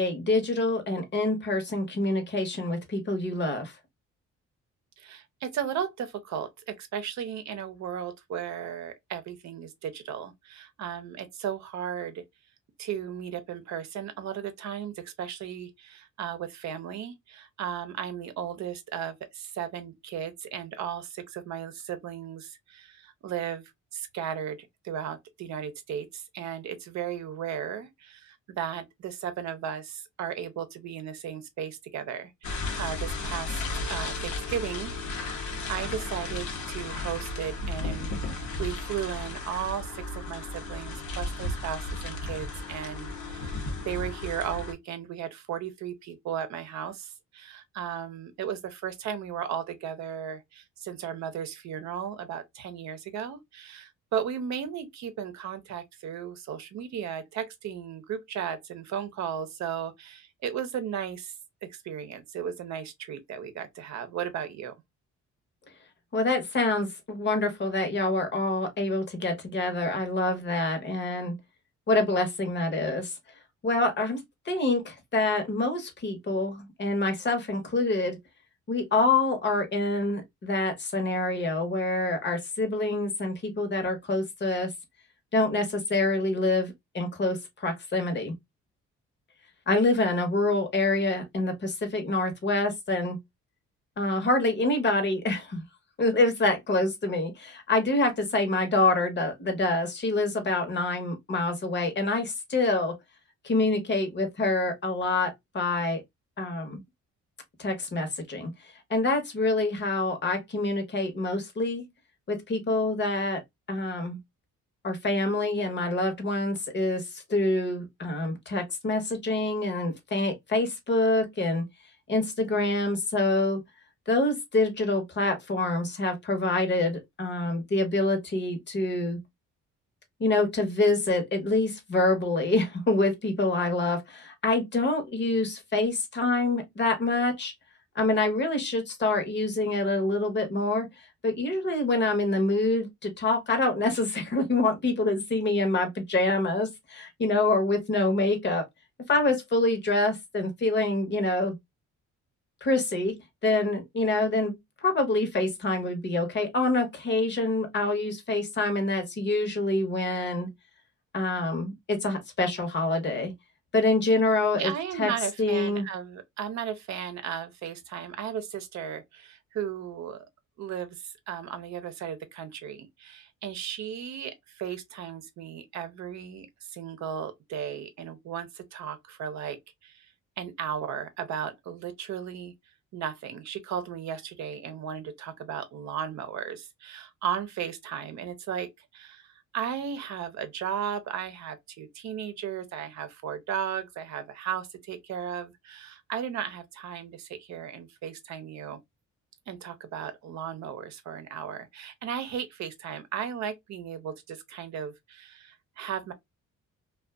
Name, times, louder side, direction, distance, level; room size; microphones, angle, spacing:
voice 1, 0.0-3.7 66.1-71.4 71.9-73.1 73.6-74.2 74.5-78.2 78.7-84.7 85.3-88.3 89.7-93.2 94.0-95.6 96.0-103.0 103.4-106.0 106.4-106.8 107.6-108.5 108.9-111.8 112.3-113.4 113.7-114.2 114.8-121.7 122.1-123.6 124.1-129.2 130.2-137.5 137.9-140.9 141.2-148.6 149.1-151.6 152.6-160.5 161.1-163.3 163.7-164.7 165.0-165.1 165.4-165.8, left 2 dB, 35° left, 1.0 m, -26 dB
voice 2, 5.0-12.2 12.8-33.6 33.9-34.9 35.7-61.3 61.6-64.8 164.5-170.2 170.6-180.1 180.4-182.5 182.9-198.8 199.5-206.1, right 9 dB, 65° right, 0.7 m, -35 dB
sound 1, 32.4-44.7, left 2 dB, 70° left, 0.8 m, -34 dB
2.5 x 2.3 x 2.2 m
cardioid pair, 90°, 30 cm